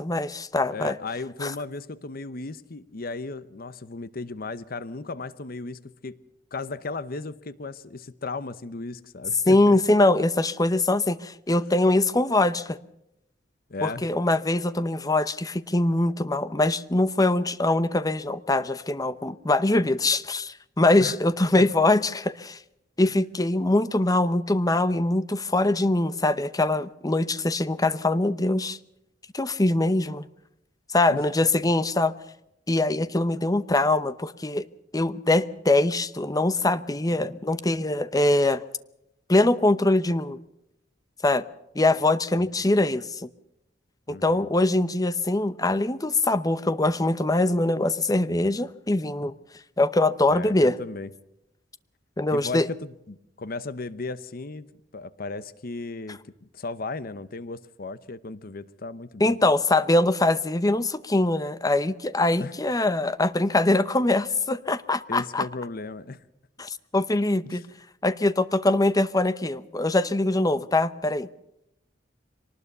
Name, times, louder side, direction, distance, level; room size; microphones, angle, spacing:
voice 1, 0.0-1.0 1.4-1.5 9.5-12.8 13.8-22.6 23.0-28.8 29.3-30.3 30.9-32.1 32.7-34.7 34.9-38.6 39.3-40.4 41.2-41.4 41.7-43.3 44.1-49.3 49.8-50.8 52.2-52.7 59.2-65.4 66.6-67.6 68.0-71.3, left 2 dB, 20° left, 0.8 m, -23 dB
voice 2, 0.7-6.2 6.5-9.8 13.7-14.0 21.0-21.2 21.6-21.7 31.1-31.3 42.4-42.5 44.1-44.5 50.3-51.1 52.3-59.4 62.4-62.5 65.1-66.2 67.5-67.6, left 3 dB, 55° left, 0.8 m, -36 dB
24.0 x 19.5 x 6.7 m
head